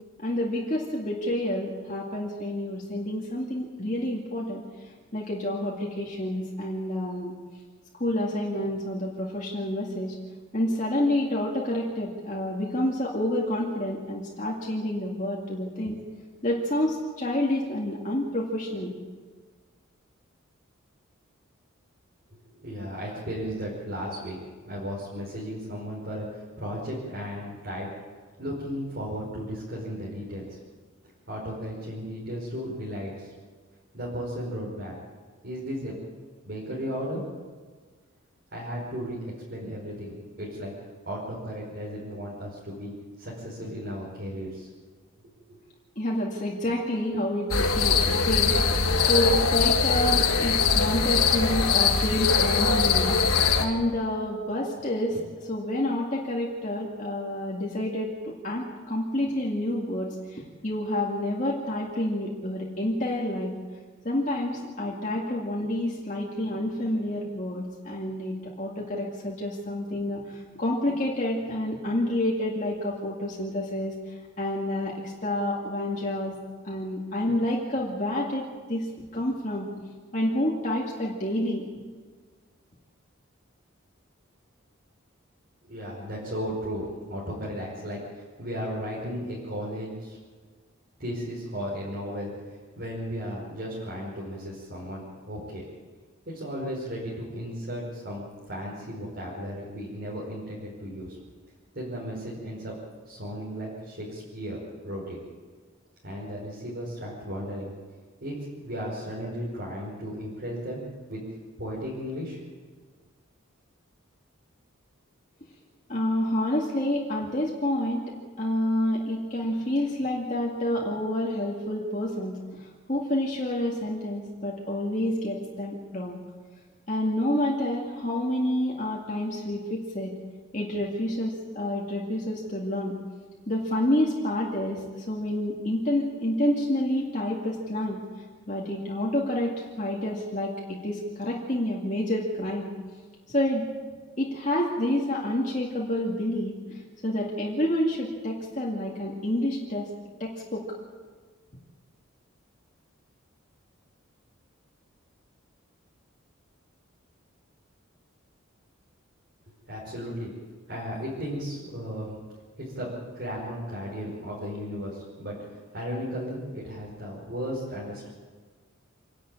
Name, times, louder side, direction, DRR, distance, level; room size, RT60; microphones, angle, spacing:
voice 1, 0.2-7.3 7.9-10.2 10.5-16.0 16.4-18.9 46.0-63.5 64.0-76.4 76.6-78.9 79.1-79.7 80.1-81.7 115.9-118.0 118.4-126.2 126.9-130.2 130.5-133.0 133.5-138.0 138.5-142.7 143.3-143.6 144.2-149.9 150.2-150.7, left 1 dB, 35° left, -3 dB, 2.2 m, -29 dB
voice 2, 22.5-24.4 24.6-27.9 28.4-30.6 31.3-33.3 33.9-35.0 35.4-36.0 36.4-37.2 38.5-39.2 39.5-40.7 41.1-44.7 45.4-45.6 85.6-90.2 91.0-95.6 96.3-101.2 101.7-102.8 103.1-105.2 106.0-107.7 108.2-111.2 111.6-112.4 159.7-160.3 160.7-162.2 162.6-168.1, equal, 50° right, -6 dB, 5.2 m, -35 dB
sound 1, 47.5-53.6, left 5 dB, 90° left, 1.8 m, -22 dB
26.5 x 11.5 x 9.0 m, 1.5 s
head